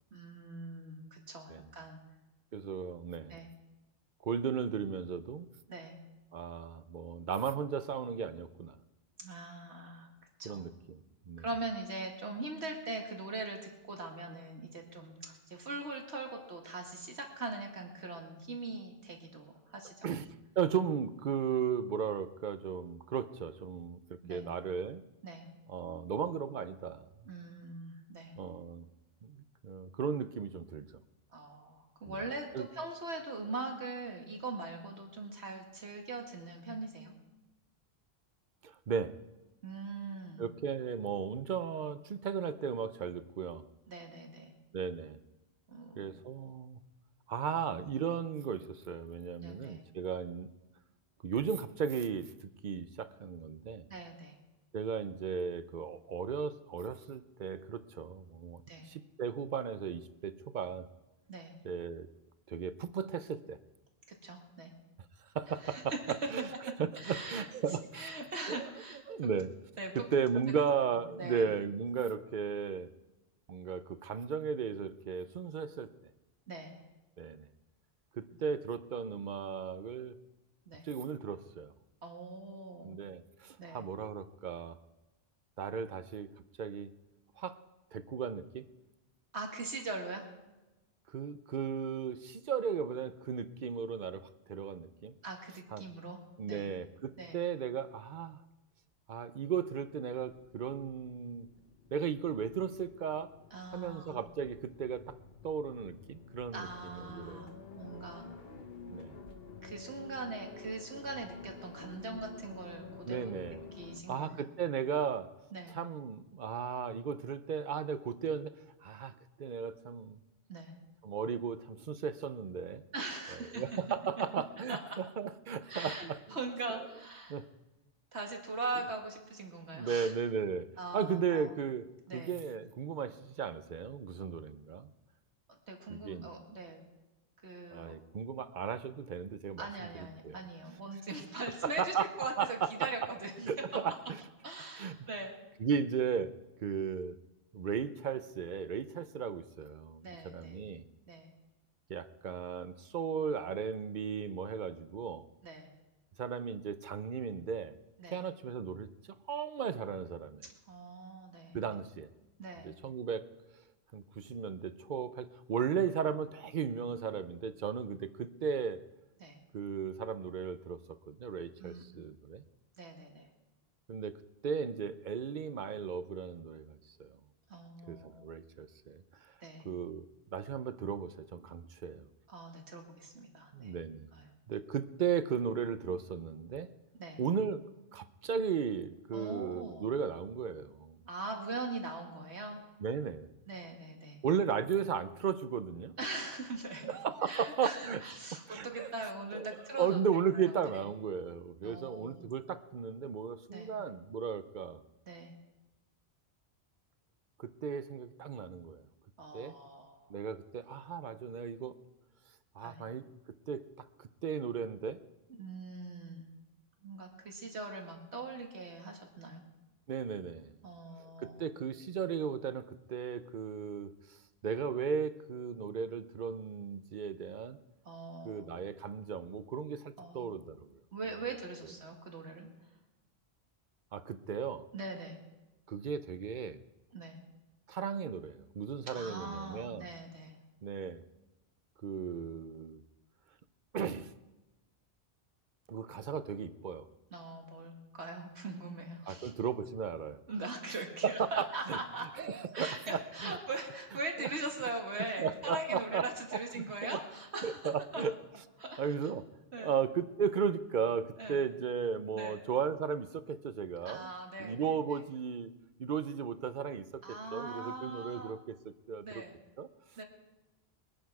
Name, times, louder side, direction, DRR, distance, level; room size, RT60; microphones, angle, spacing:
voice 1, 0.1-2.0 3.3-3.5 5.7-6.0 9.2-10.1 10.4-10.7 11.4-20.1 24.2-24.4 25.2-25.5 27.2-28.4 31.3-37.1 39.6-40.5 43.9-44.5 45.7-46.2 49.4-49.8 53.9-54.4 58.7-58.9 61.3-61.5 64.1-64.7 65.6-66.0 66.9-67.5 67.9-69.0 69.8-69.9 71.2-71.4 76.5-76.8 78.3-78.4 80.7-80.8 82.0-83.0 83.6-83.8 89.3-90.3 95.2-96.2 96.5-96.7 97.2-97.4 103.5-104.2 106.5-108.3 109.6-113.3 113.7-114.4 115.5-115.8 120.5-120.7 122.9-123.8 124.7-125.0 125.6-127.4 128.1-130.1 130.8-131.5 132.1-132.3 135.7-136.8 137.4-138.0 139.6-143.3 144.4-145.3 150.0-150.6 151.1-151.3 155.4-155.7 158.0-158.2 160.4-161.6 162.4-162.7 169.2-169.4 171.6-171.8 172.8-173.3 177.5-178.4 179.4-179.7 182.3-183.8 184.1-184.3 187.0-187.2 189.1-189.9 191.1-192.6 193.5-194.2 196.0-196.9 197.2-200.0 200.3-200.8 201.6-202.2 203.5-203.7 205.1-205.3 209.2-210.2 212.6-212.8 215.3-216.3 216.8-219.4 220.6-221.5 227.9-228.5 230.0-230.3 230.9-232.5 234.7-235.2 236.9-237.2 238.9-240.4 247.1-249.3 250.3-252.1 252.5-258.0 258.6-259.1 259.5-259.7 261.2-261.4 262.1-262.4 263.8-264.7 267.0-268.4 268.9-269.3 270.0-270.1, right 3 dB, 80° right, 2 dB, 2.2 m, -41 dB
voice 2, 2.5-3.4 4.2-5.5 6.3-8.8 10.4-11.5 20.0-24.0 24.3-25.0 25.7-27.1 28.4-28.9 29.2-30.9 32.1-32.2 32.5-32.7 38.6-39.2 40.4-43.6 44.7-45.2 46.0-46.8 47.3-50.5 51.2-53.9 54.7-60.9 61.6-62.1 62.5-63.6 65.3-66.5 66.8-68.1 68.5-68.7 69.1-69.5 69.9-72.9 73.5-75.9 77.2-77.5 78.1-80.1 80.8-81.7 82.8-84.8 85.6-86.3 86.6-86.9 87.4-87.6 87.9-88.7 91.1-94.2 94.5-95.1 95.7-95.9 96.4-98.4 99.1-101.5 101.9-103.3 103.7-105.1 105.4-107.5 108.9-109.2 113.1-113.7 114.1-115.3 115.7-118.5 118.8-120.2 121.0-122.8 123.5-126.2 127.3-127.5 129.7-130.7 130.9-131.9 132.1-134.9 135.9-136.3 137.7-139.7 139.9-140.4 141.6-142.1 142.4-142.9 143.4-143.9 144.8-144.9 145.6-146.3 146.6-147.1 147.5-150.1 150.3-150.9 151.9-155.3 156.2-157.8 158.0-158.9 159.3-160.5 161.5-162.1 162.6-163.2 163.9-168.8 169.5-170.8 171.1-172.4 173.9-177.2 177.9-179.3 179.6-180.0 180.3-182.1 183.5-184.1 184.5-186.7 187.2-187.6 187.9-191.0 192.8-193.3 194.2-196.0 196.8-198.0 198.3-198.9 199.3-204.8 207.4-208.8 209.3-209.5 210.1-211.7 212.5-213.1 213.5-213.7 214.0-215.0 219.9-220.5 221.2-224.2 224.4-227.6 228.2-230.8 233.9-234.6 235.7-236.6 237.7-239.9 240.6-241.0 241.8-242.8 243.7-244.1 245.7-246.9 249.1-250.2 251.0-251.8 252.2-253.4 254.2-254.3 255.2-256.0 256.3-256.4 256.8-257.0 257.4-258.1 258.8-259.2 259.6-264.1 264.4-265.5 265.8-268.5 268.9-269.2 269.6-269.7, right 7 dB, 55° right, 13 dB, 0.7 m, -35 dB
sound 1, 99.9-114.0, left 4 dB, 65° left, 1.2 m, -51 dB
22.5 x 10.0 x 4.8 m, 1.1 s
omnidirectional pair, 1.1 m